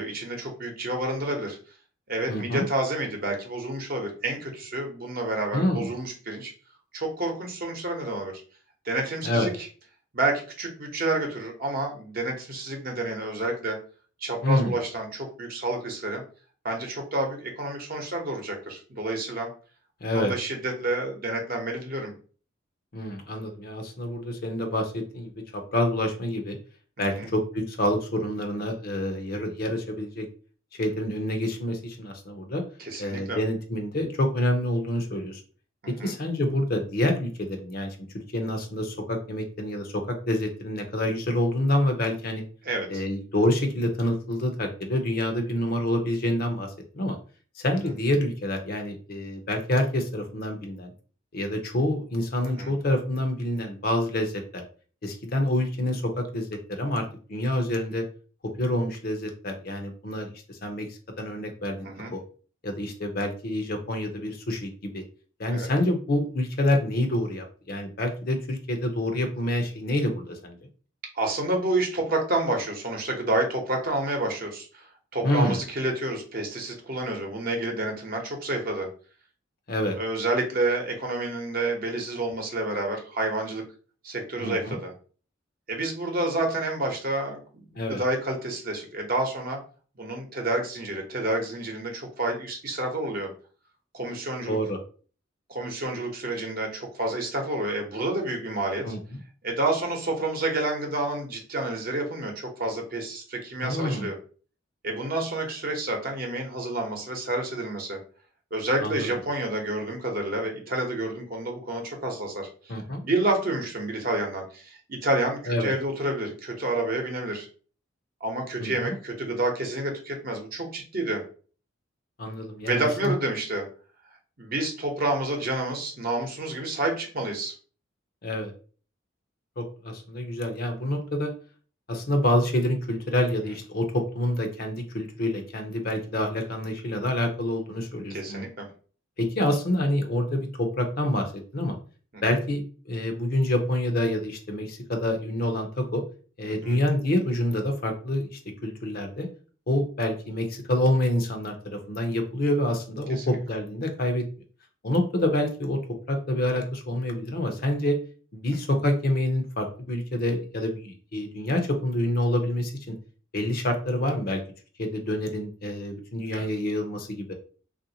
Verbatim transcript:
İçinde çok büyük civa barındırabilir. Hı Evet, midye hı. taze miydi? Belki bozulmuş olabilir. En kötüsü bununla beraber Hımm. bozulmuş pirinç çok korkunç sonuçlara neden olabilir. Evet. Denetimsizlik belki küçük bütçeler götürür ama denetimsizlik nedeniyle özellikle çapraz Hımm. bulaştıran çok büyük sağlık riskleri bence çok daha büyük ekonomik sonuçlar doğuracaktır. Dolayısıyla bu konuda Evet. şiddetle denetlenmeli diliyorum. Hımm, anladım. Ya, aslında burada senin de bahsettiğin gibi çapraz bulaşma gibi Hı belki hı. çok büyük sağlık sorunlarına, eee, yer yer açabilecek şeylerin önüne geçilmesi için aslında burada, eee, Kesinlikle. denetimin de çok önemli olduğunu söylüyorsun. Hı Peki hı. sence burada diğer ülkelerin, yani, şimdi Türkiye'nin aslında sokak yemeklerinin ya da sokak lezzetlerinin ne kadar güzel olduğundan ve belki, hani, Evet. eee, doğru şekilde tanıtıldığı takdirde dünyada bir numara olabileceğinden bahsettin ama Hı sence hı. diğer ülkeler, yani, eee, belki herkes tarafından bilinen ya da çoğu Hı insanlığın hı. çoğu tarafından bilinen bazı lezzetler, eskiden o ülkenin sokak lezzetleri ama artık dünya üzerinde popüler olmuş lezzetler, yani, buna, işte, sen Meksika'dan örnek verdin, Hı hı. taco ya da, işte, belki Japonya'da bir sushi gibi. Yani, Evet. sence bu ülkeler neyi doğru yaptı? Yani, belki de Türkiye'de doğru yapılmayan şey neydi burada sence? Aslında bu iş topraktan başlıyor. Sonuçta gıdayı topraktan almaya başlıyoruz. Hımm. Toprağımızı kirletiyoruz, pestisit kullanıyoruz ve bununla ilgili denetimler çok zayıfladı. Evet. Özellikle ekonominin de belirsiz olmasıyla beraber hayvancılık sektörü Hı hı. zayıfladı. E, biz burada zaten en başta Evet. gıdayı kalitesizleştirdik. E, daha sonra bunun tedarik zinciri, tedarik zincirinde çok fazla is israflar oluyor. Komisyonculuk Doğru. Komisyonculuk sürecinde çok fazla israflar oluyor. E, burada da büyük bir Hı maliyet. hı. E, daha sonra soframıza gelen gıdanın ciddi analizleri yapılmıyor. Çok fazla pestisit ve kimyasal Hımm. içeriyor. E, bundan sonraki süreç zaten yemeğin hazırlanması ve servis edilmesi. Özellikle Anladım. Japonya'da gördüğüm kadarıyla ve İtalya'da gördüğüm konuda bu konuda çok hassaslar. Hı hı. Bir laf duymuştum bir İtalyan'dan. İtalyan kötü Evet. evde oturabilir, kötü arabaya binebilir ama Hı kötü yemek, hı. kötü gıda kesinlikle tüketmez. Bu çok ciddiydi. Anladım. Yani, Vedat aslında Milor demişti. Biz toprağımıza canımız, namusumuz gibi sahip çıkmalıyız. Evet. Çok aslında güzel. Yani, bu noktada aslında bazı şeylerin kültürel Hı ya da, hı. işte, o toplumun da kendi kültürüyle, kendi belki de ahlak anlayışıyla da alakalı olduğunu söylüyorsun burada. Kesinlikle. Peki, aslında, hani, orada bir topraktan bahsettin ama Hı hı. belki, eee, bugün Japonya'da ya da, işte, Meksika'da ünlü olan taco, Hı eee, hı. dünyanın diğer ucunda da farklı, işte, kültürlerde o belki Meksikalı olmayan insanlar tarafından yapılıyor ve aslında o Kesinlikle. popülerliğini de kaybetmiyor. O noktada belki o toprakla bir alakası olmayabilir ama sence bir sokak yemeğinin farklı bir ülkede ya da bir, iii, dünya çapında ünlü olabilmesi için belli şartları var mı? Belki Türkiye'de dönerin, eee, bütün dünyaya yayılması gibi.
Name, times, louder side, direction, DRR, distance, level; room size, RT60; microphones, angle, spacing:
voice 1, 0.0-1.6 2.1-6.5 6.9-8.3 8.8-9.7 10.1-13.8 14.2-16.2 16.6-19.5 20.1-22.1 27.0-27.3 32.8-33.4 35.8-36.1 42.6-43.0 52.4-52.7 61.8-62.1 65.5-65.7 71.2-74.8 75.1-78.9 80.0-83.6 84.0-84.9 85.7-89.6 90.0-93.3 93.9-94.6 95.5-98.9 99.4-104.2 104.8-108.0 108.5-112.5 113.0-117.5 118.2-121.2 122.6-123.7 124.4-127.5 138.1-138.7 142.1-142.2 146.5-146.8 153.1-153.2 166.3-166.5, right 2 dB, 50° right, 2 dB, 0.8 m, -29 dB
voice 2, 2.3-2.7 5.5-5.9 9.2-9.5 14.4-14.8 20.0-20.3 22.9-26.6 27.0-30.3 30.8-32.6 33.0-35.4 36.0-42.4 42.9-47.2 47.6-50.9 51.3-54.6 55.0-57.0 57.3-58.0 58.6-60.9 61.2-61.9 62.1-62.2 62.6-65.0 65.4-70.6 75.2-75.6 79.7-79.9 84.4-84.8 87.8-88.0 94.5-94.8 98.8-99.2 103.6-104.1 108.8-109.1 112.7-113.0 115.5-115.8 118.6-118.9 122.2-123.1 128.2-128.5 129.6-131.3 131.9-138.4 139.2-141.8 142.2-146.0 146.4-149.3 149.7-154.2 154.8-155.8 156.1-158.0 158.3-162.9 163.3-164.4 164.8-167.3, left 1 dB, 50° left, 5 dB, 0.6 m, -27 dB
3.4 x 2.5 x 2.7 m, 0.39 s
head